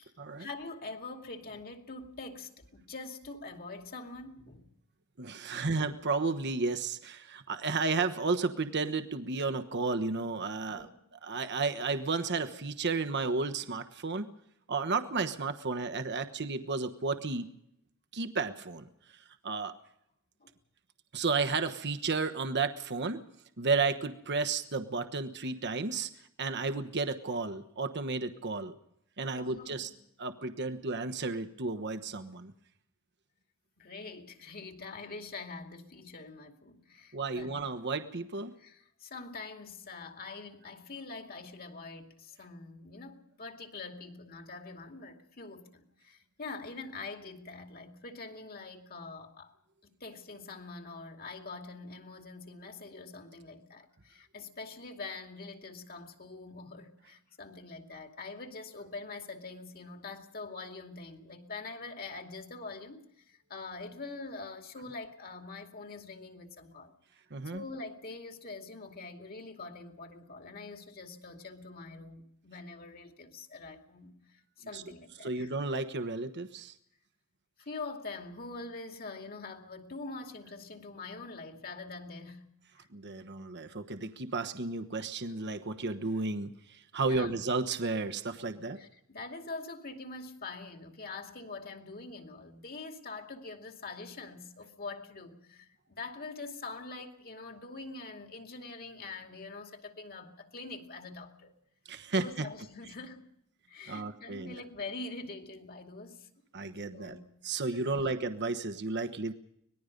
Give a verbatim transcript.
All right. Have you ever pretended to text just to avoid someone? Probably yes. I, I have also pretended to be on a call. You know, uh, I, I I once had a feature in my old smartphone, or not my smartphone. a- a- Actually, it was a QWERTY keypad phone. Uh, so I had a feature on that phone where I could press the button three times and I would get a call, automated call, and I would just Oh, uh, pretend to answer it to avoid someone. great, great. I wish I had this feature in my phone. Why, you But want to avoid people? sometimes uh, I I feel like I should avoid some, you know, particular people, not everyone, but few of them. Yeah, even I did that, like pretending like uh, texting someone or I got an emergency message or something like that. Especially when relatives comes home or something like that. I would just open my settings, you know, touch the volume thing. Like whenever I adjust the volume, uh, it will uh, show like uh, my phone is ringing with some call. So Mm-hmm. like they used to assume, okay, I really got an important call, and I used to just uh, jump to my room whenever relatives arrive home, So, something like so that. you don't like your relatives? Few of them who always, uh, you know, have uh, too much interest into my own life rather than their. Their own life. Okay, they keep asking you questions like what you're doing, how your Yeah, results were, stuff like that. that is also pretty much fine. Okay, asking what I'm doing and all. They start to give the suggestions of what to do. That will just sound like, you know, doing an engineering and, you know, setting up a clinic as a doctor. Those suggestions. I feel Okay, like very irritated by those. I get that. So So you don't like advices, you like live.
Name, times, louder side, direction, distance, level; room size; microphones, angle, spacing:
voice 1, 0.4-4.7 5.5-5.6 10.6-10.9 20.4-20.5 29.3-30.0 33.8-37.6 38.6-49.5 49.8-66.9 67.5-74.4 74.7-75.5 77.6-82.5 82.8-82.9 87.1-87.4 88.8-101.5 102.1-103.3 103.7-106.3 106.9-107.2 107.8-108.0, left 3 dB, 45° left, 2.5 m, -44 dB
voice 2, 5.2-10.9 11.2-14.3 14.7-17.5 18.1-18.9 19.4-19.8 21.1-23.2 23.6-26.1 26.4-28.7 29.2-29.9 30.2-32.5 37.1-38.5 67.3-67.6 74.7-74.8 75.2-76.7 82.9-88.8 101.9-102.5 103.9-104.5 106.5-107.2 107.4-109.3, right 4 dB, 55° right, 1.2 m, -32 dB
25.0 x 20.0 x 5.3 m
head